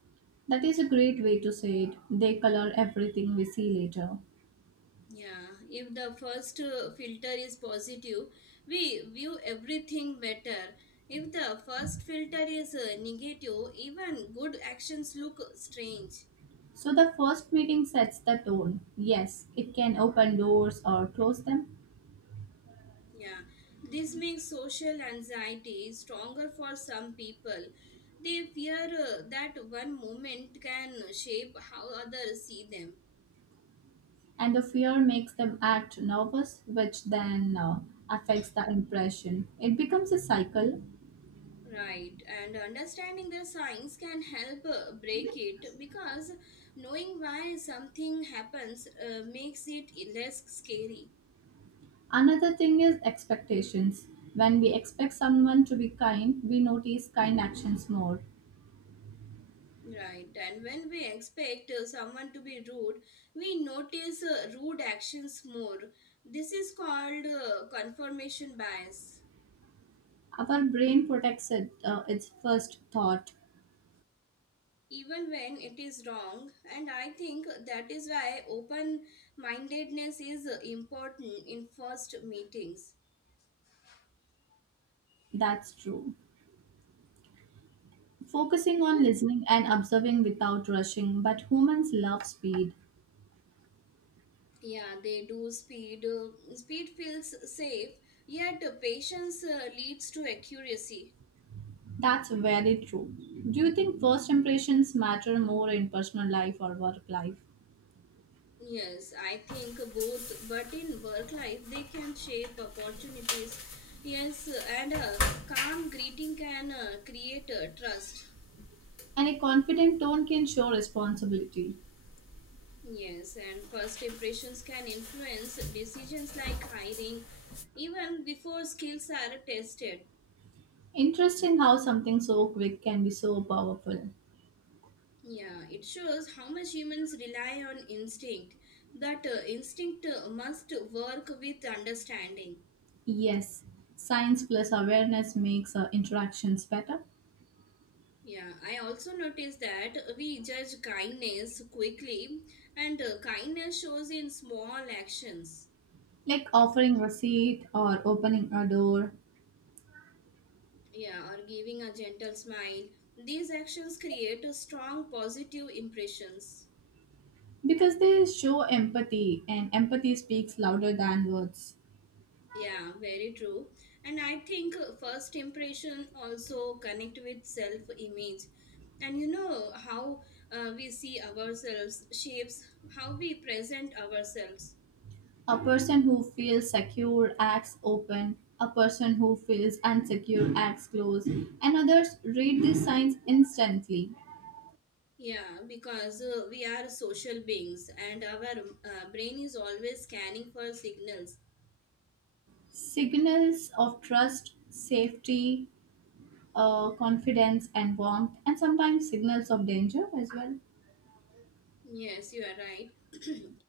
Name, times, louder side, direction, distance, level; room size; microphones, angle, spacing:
voice 1, 0.5-4.2 11.8-11.9 16.8-21.7 22.3-22.4 34.4-41.0 41.4-41.7 45.2-45.3 52.1-58.3 59.3-59.5 70.3-73.2 85.3-86.1 88.3-92.7 101.9-107.4 119.2-121.8 130.9-134.1 143.1-143.5 144.1-147.0 156.3-159.2 167.6-171.5 172.5-172.6 185.5-194.7 203.0-204.4 204.9-205.7 206.5-210.6, right 7 dB, 85° right, 0.4 m, -27 dB
voice 2, 5.1-16.2 23.1-33.0 38.4-38.5 41.6-51.1 59.8-65.9 66.2-69.2 74.9-82.9 83.8-84.0 88.9-89.1 94.6-98.0 98.3-101.1 108.6-118.7 122.8-127.3 127.7-130.1 135.2-142.6 147.6-147.7 148.2-155.6 160.9-166.6 172.5-178.7 179.0-184.7 195.2-201.3 202.8-202.9 211.8-213.6, left 3 dB, 50° left, 0.9 m, -39 dB
sound 1, 109.5-127.6, left 2 dB, 65° left, 1.5 m, -43 dB
3.4 x 2.2 x 3.8 m
head